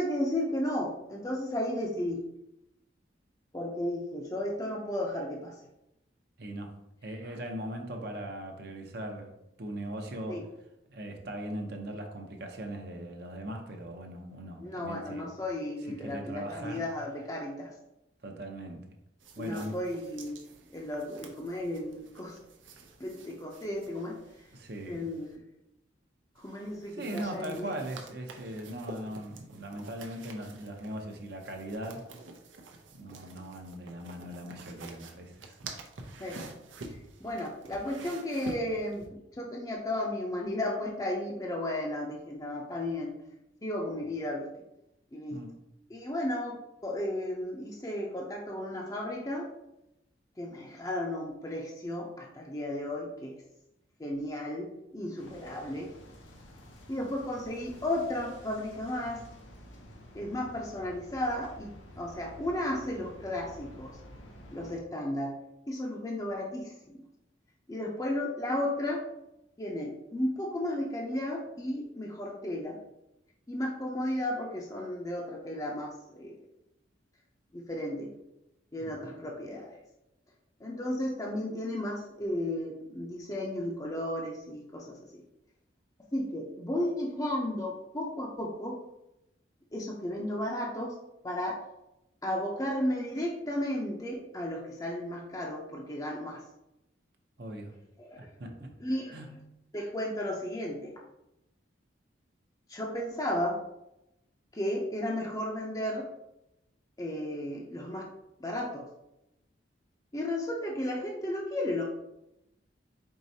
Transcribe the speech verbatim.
que decir que no. Entonces ahí decidí. Porque dije, yo esto no puedo dejar que pase. Y no, e- era el momento para priorizar tu negocio. Sí. Eh, está bien entender las complicaciones de los demás, pero bueno, uno No, también bueno, no si, soy si de quiere la- las trabajar, Caridas de Cáritas. totalmente. No Bueno, soy el, el, ¿cómo es? El cos- este cosé, este, ¿cómo es? sí. El, ¿cómo es ese que Sí, está no, allá tal en cual, es, es, eh, no, no, lamentablemente en los, en los negocios y la calidad no, no van de la mano la mayoría de las veces. Sí. Bueno, la cuestión que yo tenía toda mi humanidad puesta ahí, pero bueno, dije, no, está bien, sigo con mi vida, ¿viste? Y listo. Mm. Y bueno, co- eh, hice contacto con una fábrica que me dejaron a un precio hasta el día de hoy que es genial, insuperable. Y después conseguí otra fábrica más, que es más personalizada, y, o sea, una hace los clásicos, los estándar, eso los vendo baratísimos. Y después lo- la otra tiene un poco más de calidad y mejor tela. Y más comodidad porque son de otra tela más eh, diferente, tiene otras propiedades. Entonces también tiene más eh, diseños y colores y cosas así. Así que voy dejando poco a poco esos que vendo baratos para abocarme directamente a los que salen más caros porque gano más. Obvio. Y te cuento lo siguiente, yo pensaba que era mejor vender eh, los más baratos y resulta que la gente no quiere los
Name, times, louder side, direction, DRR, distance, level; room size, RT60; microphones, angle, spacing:
voice 1, 0.0-2.2 3.5-5.5 10.3-10.4 14.6-17.7 19.4-20.4 20.7-22.4 23.0-24.2 24.9-25.4 26.4-27.7 36.2-36.4 37.2-43.2 43.6-44.5 45.1-45.4 45.9-49.5 50.4-53.3 54.0-55.9 56.9-59.2 60.1-64.0 64.5-65.4 65.7-67.0 67.7-69.0 69.6-72.8 73.5-76.3 77.5-78.1 78.7-79.7 80.6-85.2 86.1-88.8 89.7-91.0 91.2-91.6 92.2-96.4 98.0-98.3 98.8-99.2 99.7-100.9 102.7-103.6 104.5-106.1 107.0-108.1 108.4-108.9 110.1-111.8, left 1 dB, 20° left, -2 dB, 0.5 m, -34 dB
voice 2, 6.4-6.7 7.0-10.5 10.9-15.3 15.9-16.9 18.2-18.9 19.4-19.8 24.5-25.0 26.9-32.1 32.9-35.6 45.3-45.6 78.8-79.1 97.4-97.7 98.2-98.8 99.1-99.4, right 1 dB, 60° right, 3 dB, 0.7 m, -40 dB
sound 1, 19.2-25.4 26.4-39.1, right 3 dB, 90° right, 0.7 m, -48 dB
sound 2, 55.2-64.8, equal, 85° left, 0.8 m, -51 dB
4.6 x 4.2 x 2.7 m, 0.87 s
head